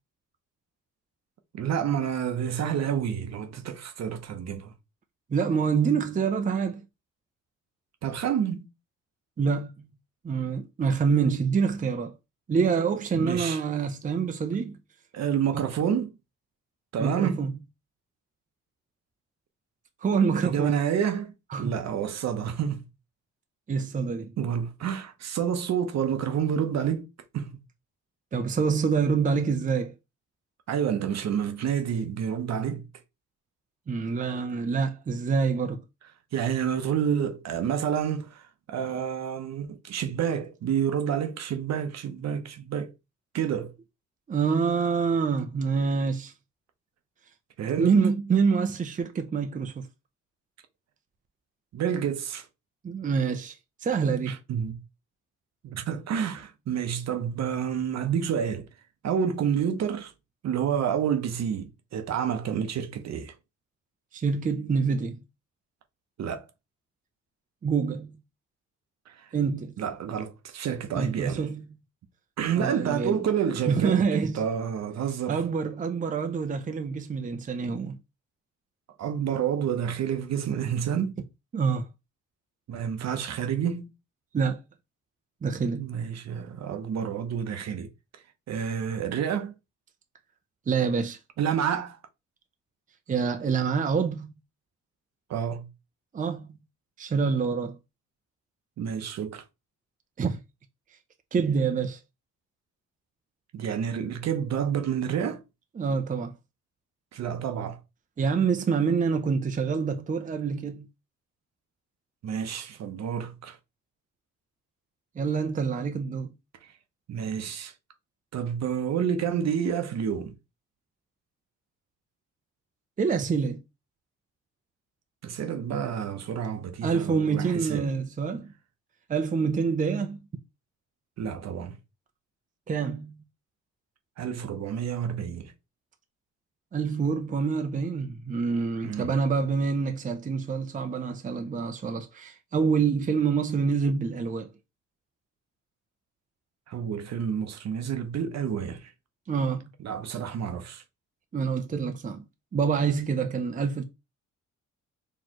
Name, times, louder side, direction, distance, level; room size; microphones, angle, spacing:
voice 1, 1.5-4.7 8.0-8.6 13.1-13.6 15.1-16.2 16.9-17.4 20.4-22.9 24.4-27.1 27.3-27.6 30.7-32.8 36.3-42.9 43.3-43.7 47.6-47.9 51.7-52.5 54.3-54.8 55.6-58.7 59.0-60.1 60.4-63.3 66.2-66.4 69.2-69.3 69.8-71.4 72.4-75.4 79.0-81.2 82.7-83.8 85.7-87.9 88.5-89.5 91.4-92.0 95.3-95.7 98.8-99.4 103.5-105.4 107.1-107.8 112.2-113.6 116.6-116.7 117.1-117.7 118.3-120.3 125.2-127.8 131.2-131.8 134.2-135.5 138.8-139.1 146.7-148.9 149.8-150.8, right 8 dB, 60° right, 0.8 m, -29 dB
voice 2, 5.3-6.8 9.4-9.8 10.2-12.1 12.5-14.8 17.0-17.5 20.0-20.8 21.5-21.7 23.7-24.3 28.3-29.9 33.9-35.8 44.3-46.3 47.8-49.9 52.8-53.5 53.8-54.4 64.1-65.2 67.6-68.1 69.3-69.7 70.9-71.7 72.6-73.2 73.7-74.4 75.3-78.0 81.5-81.9 84.3-84.6 85.4-85.8 90.7-91.2 93.1-94.3 96.1-96.5 97.0-97.8 100.2-100.4 101.3-102.0 105.8-106.3 108.2-110.9 115.2-116.3 123.0-123.6 126.8-128.5 129.1-130.2 132.7-133.2 136.7-144.5 149.3-149.6 151.3-152.2 152.5-153.8, right 5 dB, 25° right, 0.6 m, -26 dB
4.2 x 3.1 x 3.0 m
cardioid pair, 90°, 30 cm